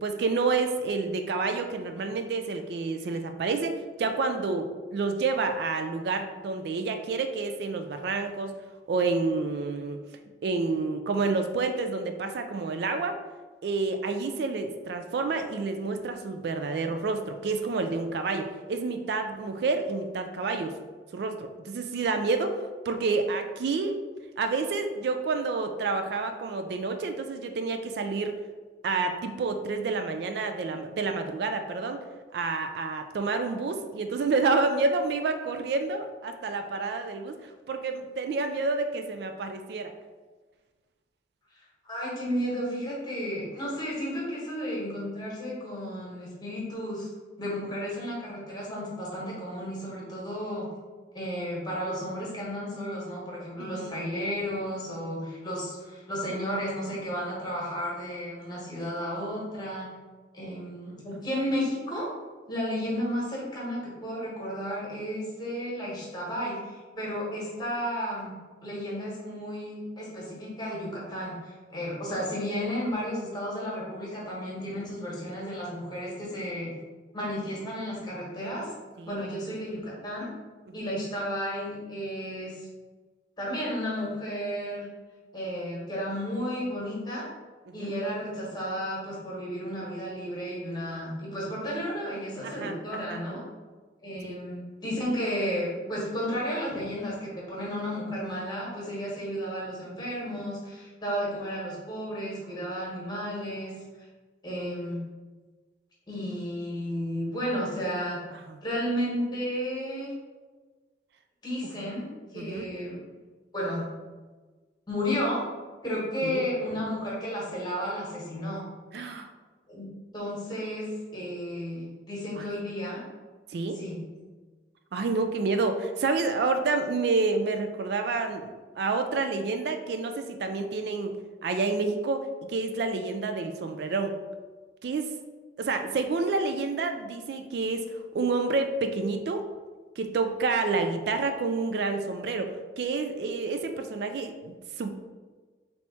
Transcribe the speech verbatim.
pues que no es el de caballo, que normalmente es el que se les aparece, ya cuando los lleva al lugar donde ella quiere, que es en los barrancos o en, en como en los puentes donde pasa como el agua, eh, allí se les transforma y les muestra su verdadero rostro, que es como el de un caballo, es mitad mujer y mitad caballo su, su rostro. Entonces sí da miedo, porque aquí a veces yo cuando trabajaba como de noche, entonces yo tenía que salir a tipo tres de la mañana, de la, de la madrugada, perdón, a, a tomar un bus, y entonces me daba miedo, me iba corriendo hasta la parada del bus porque tenía miedo de que se me apareciera. Ay, qué miedo, fíjate, no sé, siento que eso de encontrarse con espíritus de mujeres en la carretera es ban- bastante común y sobre todo eh, para los hombres que andan solos, ¿no? Por ejemplo, los Sí, traileros o los, los señores, no sé, que van a trabajar de una ciudad a otra. Em, aquí en México, la leyenda más cercana que puedo recordar es de la Ixtabay, pero esta leyenda es muy específica de Yucatán. Eh, o sea, si bien en varios estados de la República también tienen sus versiones de las mujeres que se manifiestan en las carreteras, bueno, sí. yo soy de Yucatán y la Ujú. Ixtabay es también una mujer eh, que era muy bonita y Ujú. era rechazada pues por vivir una vida libre y una y pues por tener una belleza Ajá, seductora, ajá, ¿no? sí. Em, dicen que, pues contrario a las leyendas que te ponen a una mujer mala, pues ella sí ayudaba a los enfermos, daba de comer a los pobres, cuidaba animales. em, y bueno, o sea, Ajá. realmente dicen Ujú. que, bueno, murió, creo que Sí. una mujer que la celaba la asesinó. Entonces, eh, dicen que Ay, hoy día, sí. sí. Ay, no, qué miedo. ¿Sabes? Ahorita me, me recordaba a otra leyenda que no sé si también tienen allá en México, y que es la leyenda del sombrerón. Que es, o sea, según la leyenda, dice que es un hombre pequeñito que toca la guitarra con un gran sombrero. Que es, eh, ese personaje, su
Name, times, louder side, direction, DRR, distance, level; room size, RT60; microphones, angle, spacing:
voice 1, 0.0-8.5 8.9-10.0 10.4-13.2 13.6-20.7 21.1-24.0 24.4-28.4 28.8-32.0 32.3-39.9 53.6-53.9 79.0-79.2 80.8-80.9 87.8-87.9 92.4-93.2 94.3-94.4 108.5-108.6 112.4-112.7 116.2-116.4 118.9-119.3 122.4-122.5 123.5-123.8 124.9-128.5 128.8-131.2 131.4-134.2 134.8-135.1 135.6-137.9 138.1-139.4 140.0-144.9, right 3 dB, 60° right, 7 dB, 0.3 m, -29 dB
voice 2, 41.8-47.1 47.4-50.7 51.1-59.9 60.3-62.1 62.5-68.3 68.6-76.7 77.1-78.7 79.1-80.3 80.7-82.7 83.4-84.9 85.3-87.3 87.7-93.4 94.0-103.7 104.4-105.0 106.1-108.2 108.6-110.1 111.4-113.0 113.5-113.9 114.9-115.4 115.8-118.6 119.7-119.9 120.1-123.0 123.7-124.0, equal, 25° left, -5 dB, 1.2 m, -33 dB
3.4 x 2.8 x 4.1 m, 1.4 s
head